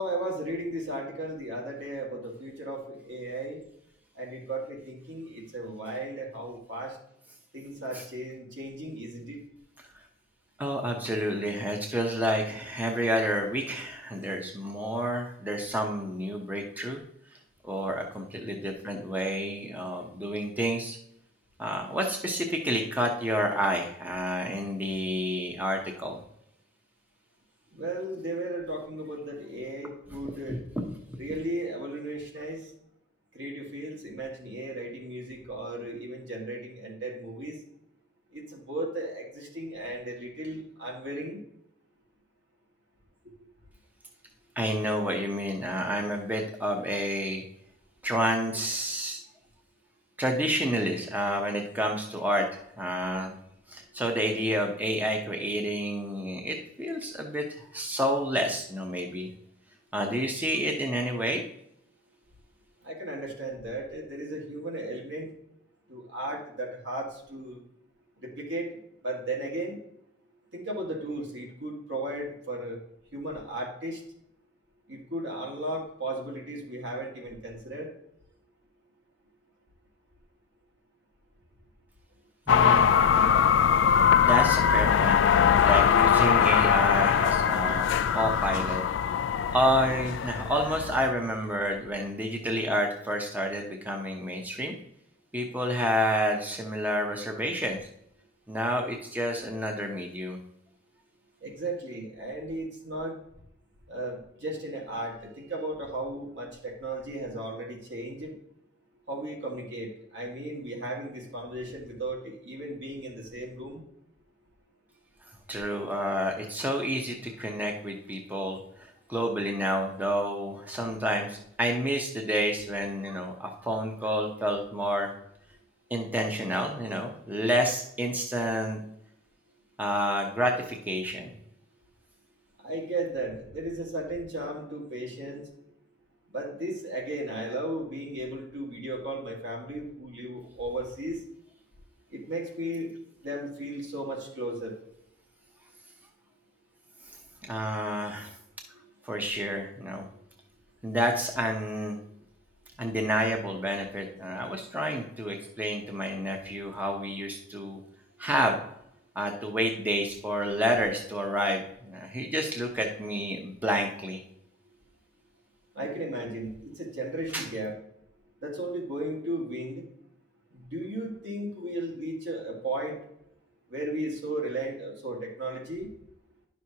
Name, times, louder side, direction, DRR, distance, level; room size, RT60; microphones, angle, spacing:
voice 1, 0.0-3.6 4.2-7.0 7.5-9.4 27.7-30.6 31.2-32.6 33.3-37.6 38.3-41.4 62.8-65.3 65.9-67.6 68.2-68.7 69.0-69.8 70.5-72.8 73.1-74.0 74.9-77.9 101.4-103.2 103.9-108.3 109.1-113.8 132.6-135.4 136.3-141.2 142.1-142.9 143.2-144.7 148.7-148.8 165.8-167.7 168.4-169.8 170.5-173.0 173.7-175.9, right 1 dB, 65° right, 0 dB, 1.8 m, -35 dB
voice 2, 10.6-17.0 17.6-21.0 21.6-26.2 30.1-30.2 30.5-30.9 44.6-47.4 48.0-49.2 50.2-53.4 53.7-59.3 59.9-61.4 82.5-82.9 84.2-88.8 89.5-94.7 95.3-97.8 98.5-100.4 115.5-125.1 125.9-128.8 129.8-131.3 147.4-148.3 149.0-150.1 150.8-152.0 152.8-157.8 158.2-158.6 159.1-164.2 167.3-167.5, equal, 10° right, 2 dB, 0.7 m, -29 dB
sound 1, 82.5-91.1, left 8 dB, 75° left, 0.3 m, -22 dB
10.5 x 6.1 x 2.8 m, 0.76 s
head